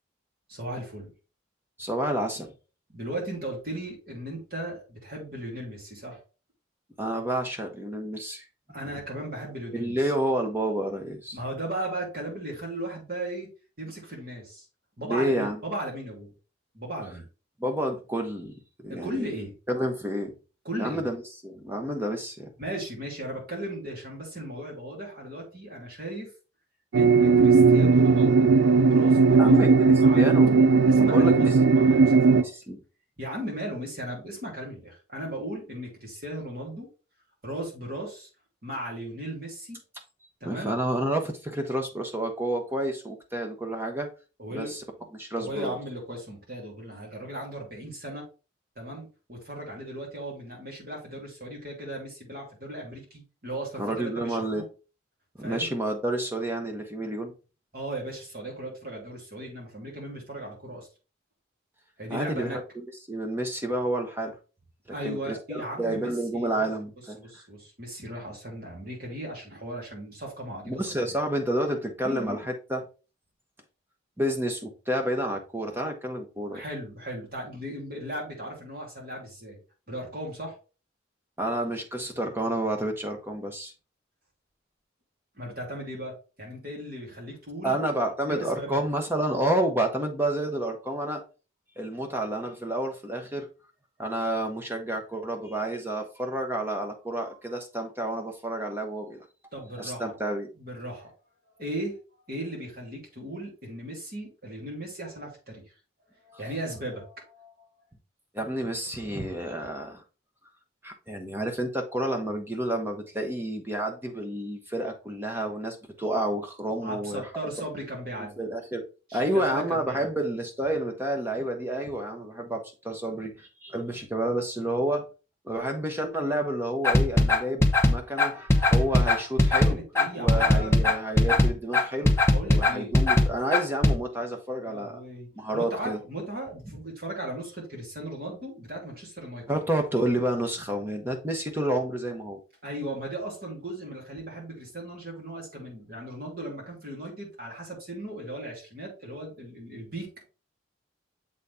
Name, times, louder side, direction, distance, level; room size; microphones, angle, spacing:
voice 1, 0.5-1.1 2.9-6.2 8.7-10.0 11.3-13.5 13.8-14.7 15.0-16.3 16.7-17.3 18.9-19.5 20.6-21.0 22.6-26.3 26.9-28.5 28.9-29.5 30.0-30.2 30.8-32.5 33.2-36.9 37.4-38.3 38.6-39.8 40.4-40.8 44.4-44.7 45.4-48.2 48.8-54.6 55.4-55.7 57.7-60.9 62.0-62.6 64.9-66.7 67.2-70.8 72.0-72.5 76.5-79.6 79.9-80.6 85.4-88.8 99.5-100.1 100.6-101.1 101.5-102.0 102.3-105.6 106.2-107.6 116.8-118.3 119.1-120.1 129.5-131.0 132.3-133.0 134.5-135.3 135.5-139.5 142.6-150.3, right 1 dB, 50° right, 3.0 m, -37 dB
voice 2, 1.8-2.5 7.0-8.4 9.7-11.4 15.0-15.6 17.6-19.3 19.7-20.3 20.8-21.2 21.4-22.5 29.4-31.9 32.3-32.8 40.4-44.1 44.5-44.8 45.1-45.7 53.8-54.6 55.4-57.3 62.1-64.3 65.0-67.4 70.7-72.9 74.2-76.6 81.4-83.7 87.6-91.2 91.8-93.5 94.0-99.2 99.8-100.5 106.3-106.4 108.3-110.0 110.8-117.3 118.4-118.9 119.1-125.1 125.4-129.8 130.2-132.1 132.5-135.0 135.4-136.0 139.5-142.4, right 1 dB, 10° right, 1.0 m, -30 dB
sound 1, 26.9-32.4, right 4 dB, 75° right, 0.4 m, -18 dB
sound 2, 126.8-133.9, left 2 dB, 15° left, 0.8 m, -20 dB
7.3 x 4.1 x 3.5 m
head